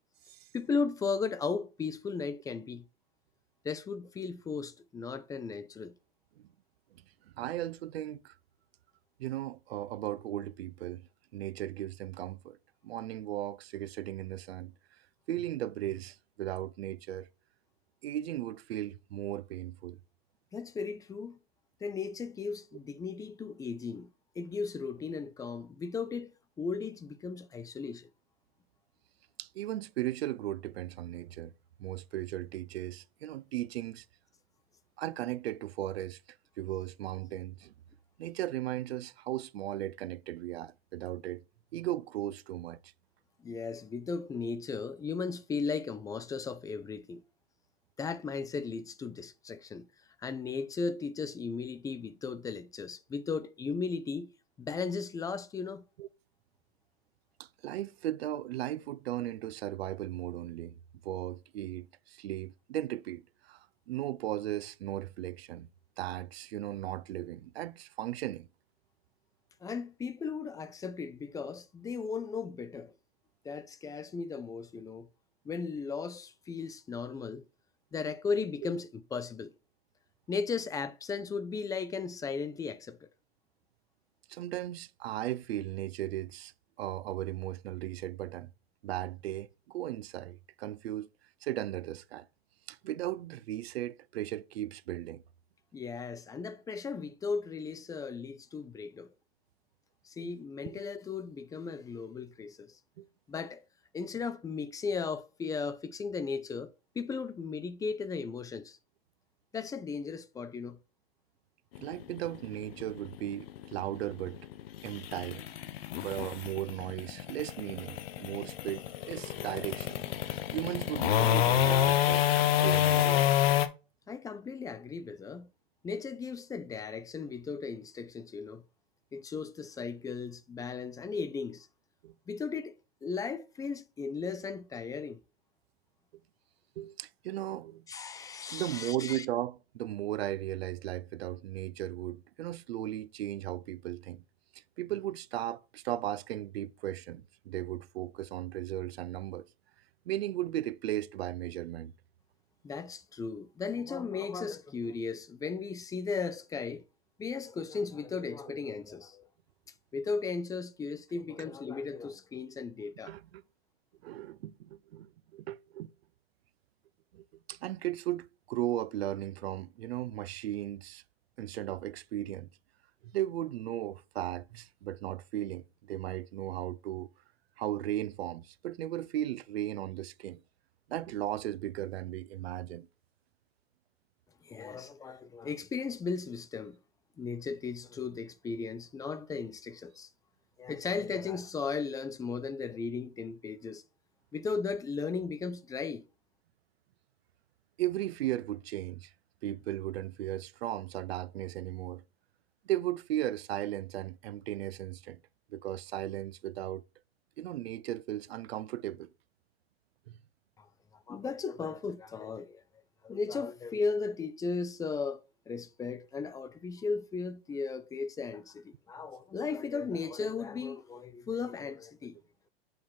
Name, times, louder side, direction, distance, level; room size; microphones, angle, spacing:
voice 1, 0.5-2.9 3.6-5.9 20.5-21.4 21.8-24.1 24.4-28.1 43.4-47.2 48.0-49.9 50.2-54.3 54.6-55.8 69.6-72.9 73.4-75.1 75.5-77.4 77.9-79.5 80.3-83.1 95.7-99.1 100.0-102.8 103.3-103.6 103.9-108.8 109.5-110.8 124.1-125.5 125.8-128.6 129.1-131.7 132.3-132.7 133.0-135.2 137.9-139.3 152.6-156.8 157.2-159.3 159.9-163.1 184.4-186.8 187.2-190.1 190.6-193.8 194.3-196.0 210.6-210.7 211.1-212.6 213.0-222.2, left 5 dB, 10° left, 0.4 m, -36 dB
voice 2, 7.4-8.3 9.2-11.0 11.3-12.6 12.8-14.7 15.3-17.3 18.0-20.0 29.4-31.5 31.8-34.1 35.0-36.2 36.6-37.7 38.2-41.4 41.7-42.8 56.0-56.1 57.4-65.7 66.0-68.5 84.3-86.5 86.8-88.5 88.8-91.1 91.4-92.3 92.7-95.2 100.2-100.4 100.7-100.8 103.0-103.1 111.8-114.4 114.8-115.5 116.0-122.3 122.6-123.3 132.0-132.1 136.8-137.9 138.5-144.2 144.5-149.5 150.1-151.9 163.1-163.4 164.0-165.9 167.1-171.0 171.4-172.5 173.0-177.1 177.6-180.4 180.9-182.9 197.8-199.1 199.4-202.0 202.7-205.2 205.5-206.8 207.4-209.1, right 13 dB, 75° right, 0.5 m, -36 dB
sound 1, 111.8-123.7, left 12 dB, 70° left, 0.7 m, -28 dB
7.6 x 3.0 x 4.3 m
hypercardioid pair, 105°, 31 cm